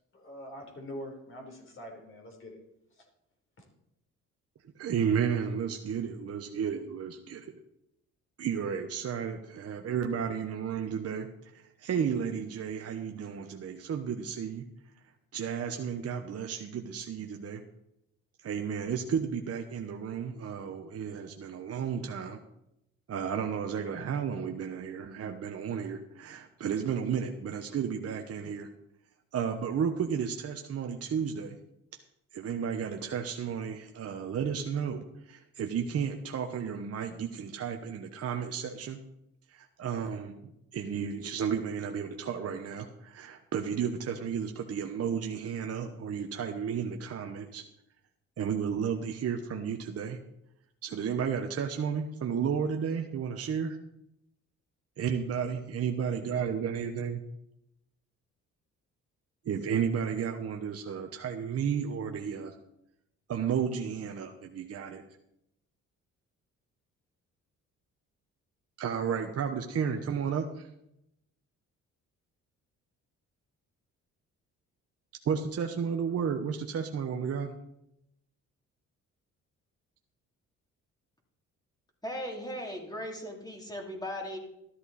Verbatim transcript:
uh, entrepreneur. Man, I'm just excited, man. Let's get it. Amen. Let's get it. Let's get it. Let's get it. We are excited to have everybody in the room today. Hey, Lady J, how you doing today? So good to see you. Jasmine, God bless you. Good to see you today. Amen. It's good to be back in the room. Uh, it has been a long time. Uh, I don't know exactly how long we've been in here, have been on here, but it's been a minute. But it's good to be back in here. Uh, but real quick, it is Testimony Tuesday. If anybody got a testimony, uh, let us know. If you can't talk on your mic, you can type it in the comment section. Um, if you, some people may not be able to talk right now, but if you do have a testimony, you can just put the emoji hand up, or you type me in the comments, and we would love to hear from you today. So, does anybody got a testimony from the Lord today they want to share? Anybody? Anybody? God has done anything? If anybody got one, just uh, type me or the uh, emoji hand up if you got it. All right, Prophetess Karen, come on up. What's the testimony of the word? What's the testimony, woman of God? Hey, hey, grace and peace, everybody.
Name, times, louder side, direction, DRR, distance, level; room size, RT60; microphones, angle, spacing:
voice 1, 0.1-2.6 3.0-3.1 3.6-3.7, equal, 40° left, 2 dB, 3.7 m, -44 dB
voice 2, 4.7-7.6 8.4-14.7 15.3-17.6 18.4-22.4 23.1-28.7 29.3-31.6 32.3-39.0 39.5-47.6 48.4-50.2 50.8-53.8 55.0-57.2 59.4-62.5 63.3-65.0 68.8-70.7 75.2-77.5, right 7 dB, 55° right, 4 dB, 1.0 m, -33 dB
voice 3, 82.0-84.4, equal, 15° left, 0 dB, 3.0 m, -37 dB
13.0 x 11.0 x 4.2 m, 0.82 s
cardioid pair, 90°, 30 cm